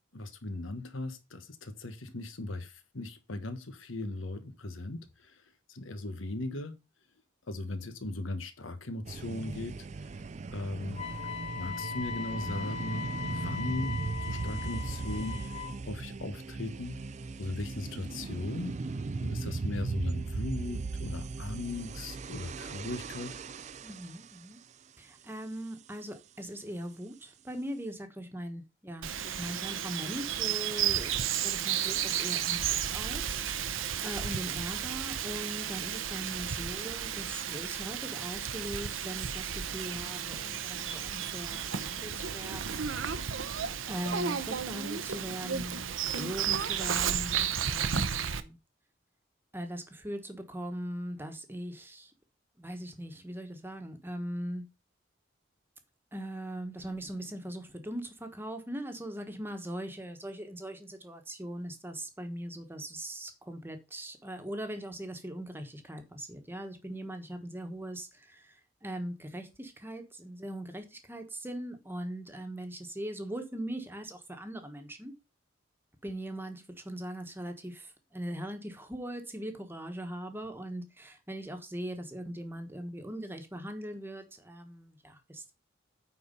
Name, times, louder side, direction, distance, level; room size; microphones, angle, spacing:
voice 1, 0.1-5.3 5.7-6.8 7.5-9.8 10.5-11.0 11.5-15.4 15.9-17.0 17.4-18.8 19.2-23.4, left 2 dB, 85° left, 1.3 m, -38 dB
sound 1, 9.0-24.3, right 3 dB, 35° right, 0.4 m, -37 dB
Wind instrument woodwind instrument, 10.9-15.8, left 7 dB, 30° left, 0.5 m, -40 dB
voice 2, 23.8-24.6 25.0-43.4 43.9-48.6 49.5-52.1 52.6-54.6 56.1-75.1 76.0-85.5, right 1 dB, 10° right, 1.3 m, -40 dB
Bird vocalization bird call bird song, 29.0-48.4, right 8 dB, 80° right, 0.8 m, -33 dB
9.5 x 4.3 x 5.3 m
head